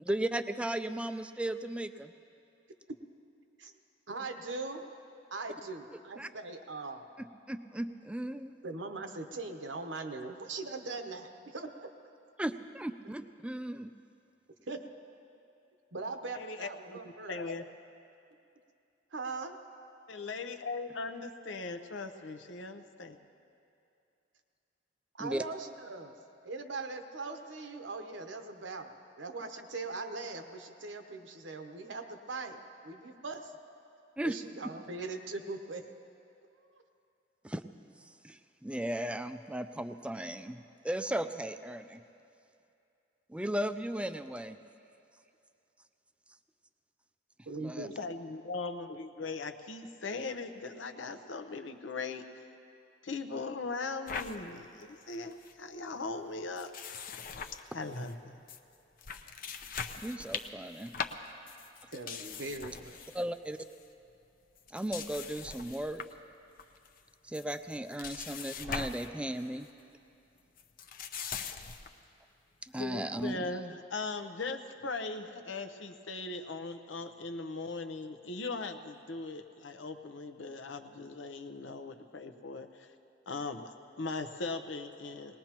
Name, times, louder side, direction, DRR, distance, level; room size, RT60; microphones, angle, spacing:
voice 1, 0.0-2.1 6.2-6.3 7.5-8.5 12.4-13.9 25.2-25.4 34.2-34.4 37.4-37.6 38.2-42.0 43.3-44.6 47.6-47.9 60.0-60.9 63.1-63.6 64.7-66.0 67.2-69.7 72.6-73.5, right 1 dB, 5° right, 9 dB, 0.4 m, -36 dB
voice 2, 4.1-4.8 5.3-7.0 8.6-11.9 14.7-14.8 15.9-17.5 19.1-19.6 25.1-26.1 26.4-32.6 32.8-33.6 34.2-35.8 36.6-36.8 47.5-48.0 61.9-63.0, right 3 dB, 75° right, 6 dB, 1.0 m, -40 dB
voice 3, 16.3-17.7 20.1-23.2 47.8-52.5 53.0-56.7 57.2-57.4 57.7-58.4 72.8-82.9 83.3-85.4, left 3 dB, 85° left, 7 dB, 0.8 m, -39 dB
Turning Pages, 54.1-54.4 54.8-54.9 55.1-55.5 56.6-58.1 58.5-58.6 59.0-63.2 63.5-63.8 64.6-66.2 66.6-67.0 67.3-69.1 69.4-69.7 70.6-72.0, left 6 dB, 50° left, 0.6 m, -41 dB
20.0 x 19.5 x 3.0 m, 2.6 s
head